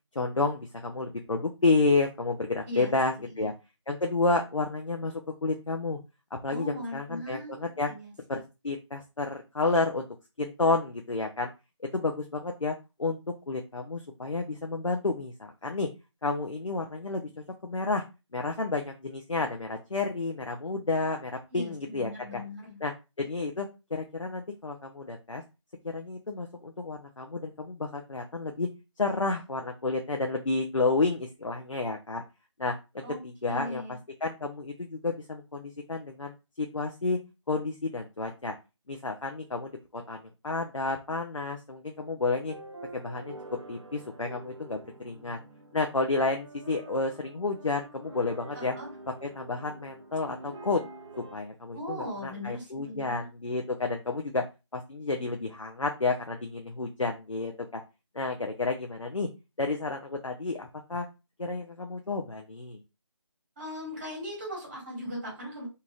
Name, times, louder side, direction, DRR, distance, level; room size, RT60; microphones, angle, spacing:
voice 1, 0.1-3.5 3.9-6.0 6.4-7.9 8.3-10.1 10.4-11.5 11.9-13.2 13.5-15.9 16.2-17.3 17.6-18.0 18.3-22.4 22.8-22.9 23.2-25.4 25.8-28.7 29.0-32.2 32.6-37.2 37.5-38.5 38.9-42.5 42.9-43.4 43.7-45.4 45.7-48.7 49.2-50.8 51.3-54.4 54.7-57.8 58.1-59.3 59.6-61.1 61.4-62.8, left 3 dB, 90° left, 2 dB, 0.6 m, -30 dB
voice 2, 2.6-3.5 6.5-8.4 21.5-22.8 33.0-34.0 48.5-48.9 51.7-53.3 63.6-65.7, equal, 20° right, -3 dB, 1.4 m, -39 dB
sound 1, 42.5-51.4, right 2 dB, 65° right, 0.7 m, -47 dB
3.0 x 2.8 x 2.3 m, 0.27 s
figure-of-eight pair, 165°, 16 cm